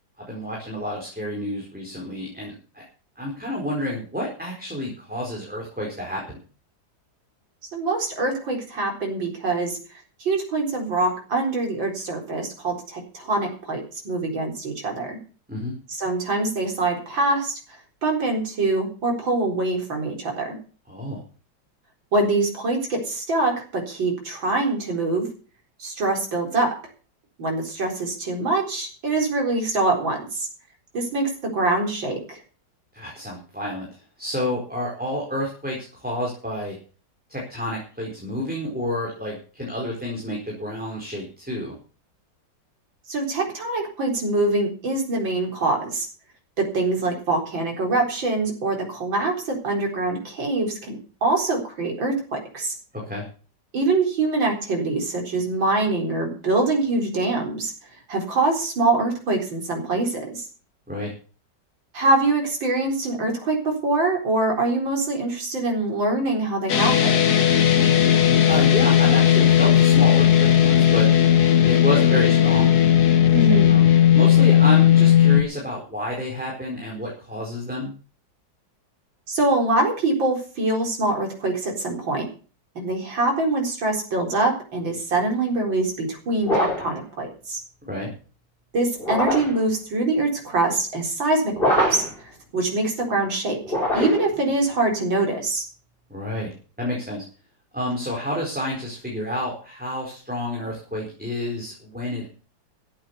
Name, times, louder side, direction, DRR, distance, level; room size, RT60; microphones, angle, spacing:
voice 1, 0.3-2.9 3.2-6.4 15.5-15.7 20.9-21.2 32.9-36.7 37.3-41.8 53.1-53.2 60.9-61.1 68.5-71.1 71.6-72.8 73.7-77.9 87.9-88.1 96.1-96.5 96.8-97.2 97.7-102.2, equal, 5° right, -2 dB, 4.4 m, -29 dB
voice 2, 7.7-9.8 10.2-15.2 15.9-17.6 18.0-20.6 22.1-25.3 25.8-26.7 27.4-30.5 30.9-32.4 43.1-46.1 46.7-52.7 53.7-57.7 58.1-60.4 61.9-67.3 73.3-73.8 79.3-82.2 82.7-87.6 88.7-92.0 92.5-93.6 93.9-95.6, right 2 dB, 80° right, 1 dB, 4.9 m, -24 dB
sound 1, 66.7-75.4, left 10 dB, 55° left, 1.8 m, -16 dB
sound 2, 86.4-87.0 89.0-89.6 91.5-92.2 93.6-94.4, equal, 25° left, 5.8 m, -23 dB
14.0 x 8.8 x 6.8 m, 0.38 s
omnidirectional pair, 2.1 m